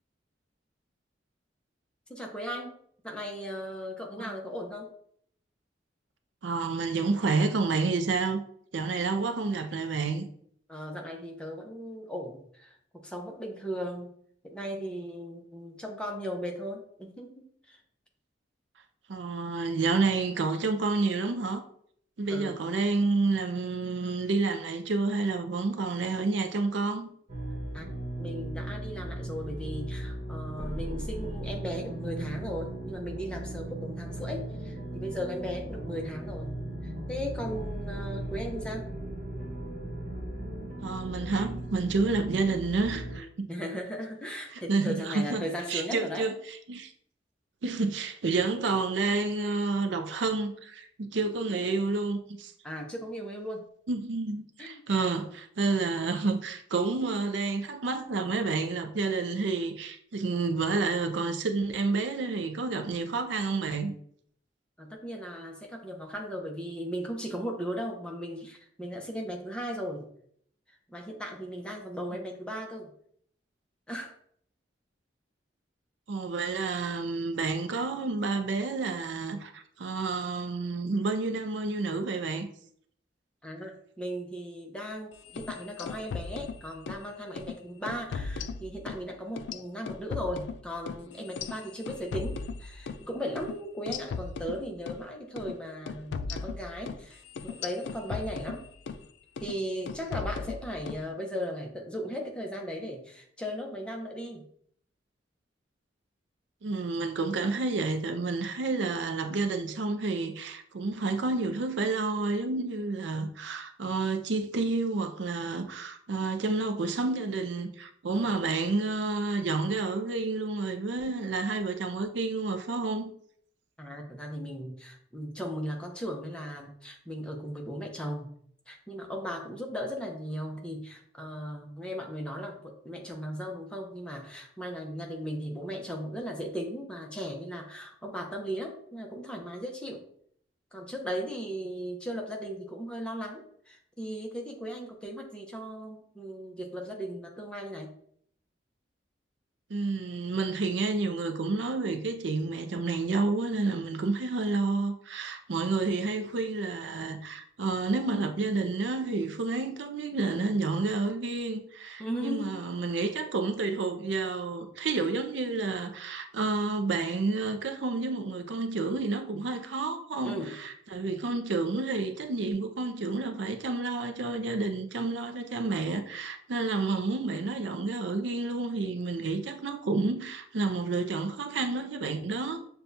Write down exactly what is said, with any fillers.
Xin chào Quế Anh, dạo này ờ, cậu thế nào rồi, có ổn không? Ờ, mình vẫn khỏe, còn bạn thì sao? Dạo này lâu quá không gặp lại bạn. Ờ, Dạo này thì tớ vẫn ổn, cuộc sống vẫn bình thường. Hiện nay thì trông con nhiều mệt thôi. Ờ, Dạo này cậu trông con nhiều lắm hả? Bây giờ Ờ, cậu đang làm đi làm lại chưa hay là vẫn còn đang ở nhà trông con? à, mình đã đi làm lại rồi bởi vì ờ, mình sinh em bé được mười tháng rồi, nhưng mà mình đi làm sớm được bốn tháng rưỡi. Thì bây giờ em bé cũng được mười tháng rồi. Thế còn uh, Quế Anh thì sao? Ờ, mình hả? Mình chưa lập gia đình nữa. Thế thì thời gian này là thời gian sướng nhất chưa rồi đấy. chưa vẫn còn đang ờ, độc thân, chưa có người yêu luôn. À, chưa có người yêu luôn. Ờ, Nên là cũng ờ, đang thắc mắc là mấy bạn lập gia đình thì ừ, vợ lại là còn sinh em bé nữa thì có gặp nhiều khó khăn không bạn? Và tất nhiên là sẽ gặp nhiều khó khăn rồi bởi vì mình không chỉ có một đứa đâu, mà mình mình đã sinh em bé thứ hai rồi, và hiện tại thì mình đang còn bầu em bé thứ ba cơ. Ồ, vậy là bạn có ba bé là ờ, bao nhiêu nam bao nhiêu nữ vậy bạn? À, mình thì đang hiện tại mình đang có hai em bé, còn đang mang thai một em bé thứ ba. Thì hiện tại mình đã có một nam một nữ rồi, còn em bé thứ ba thì chưa biết giới tính. Cũng phải lắm cô em ạ. Còn tớ thì nhớ mãi cái thời mà là con gái, lúc đấy vẫn còn bay nhảy lắm. Thì chắc là bạn sẽ phải ờ, bây giờ là phải tận dụng hết cái thời gian đấy để chơi nốt mấy năm nữa đi. Ừ, mình cũng cảm thấy vậy, tại mình thấy là lập gia đình xong thì cũng phải có nhiều thứ phải lo, giống như là ờ, chi tiêu hoặc là ờ, chăm lo cuộc sống gia đình. Ủa mà bạn ờ, dọn ra ở riêng luôn rồi, với là hai vợ chồng ở riêng luôn rồi phải không? À, thực ra thì mình ừ, chồng mình là con trưởng nên là mình ở cùng với bố mẹ chồng, nhưng mà ông bà cũng giúp đỡ rất là nhiều. Thì ờ, nghe mọi người nói là vợ- mẹ chồng nàng dâu đúng không, nhưng mà may là gia đình mình thì bố mẹ chồng cũng rất là dễ tính và trẻ, nên là ông bà tâm lý lắm, nên là cũng thoải mái dễ chịu. Còn trước đấy thì chưa lập gia đình thì cũng hơi lo lắng. Thì thế thì quý anh có kế hoạch gì cho ừ, việc lập gia đình và tương lai như này? Ừm, mình thì nghe nhiều người cũng nói về cái chuyện mẹ chồng nàng dâu á, nên là mình cũng thấy hơi lo. Mọi người thì hay khuyên là ờ, nếu mà lập gia đình á, thì phương án tốt nhất là nên dọn ra ở riêng. Nhưng mà mình nghĩ chắc cũng tùy thuộc vào, thí dụ giống như là ờ, bạn ờ, kết hôn với một người con trưởng thì nó cũng hơi khó phải không? Ừ. Tại vì con trưởng thì trách nhiệm của con trưởng là phải chăm lo cho gia đình, chăm lo cho cha mẹ, nên là mà muốn bạn nó dọn ra ở riêng luôn thì mình nghĩ chắc nó cũng là một lựa chọn khó khăn đối với bạn đó.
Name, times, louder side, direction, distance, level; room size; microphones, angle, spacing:
voice 1, 2.1-2.8 3.0-4.9 10.7-14.1 14.4-17.8 22.3-22.6 27.7-27.9 28.2-36.5 37.1-38.9 43.5-46.3 52.6-53.7 54.6-54.8 64.8-70.1 70.9-72.9 73.9-74.1 83.4-98.6 99.4-104.5 118.1-118.3 123.8-128.3 128.7-140.0 140.7-147.9 160.2-160.6 162.0-162.6 170.2-170.5, equal, 5° left, 0.7 m, -37 dB
voice 2, 6.4-8.4 8.7-10.2 19.1-21.6 22.2-27.1 40.8-43.5 44.5-46.9 47.6-52.5 53.9-63.9 76.1-82.5 106.6-123.1 149.7-182.6, right 3 dB, 80° right, 0.5 m, -30 dB
sound 1, 27.3-43.2, right 1 dB, 40° right, 1.1 m, -37 dB
sound 2, 85.3-87.0 87.4-87.6 87.9-89.0 89.4-93.1 93.4-93.5 93.9-95.0 95.4-95.6 95.9-99.0 99.4-99.6 99.9-101.0, left 5 dB, 75° left, 0.3 m, -37 dB
6.8 x 2.3 x 2.6 m
head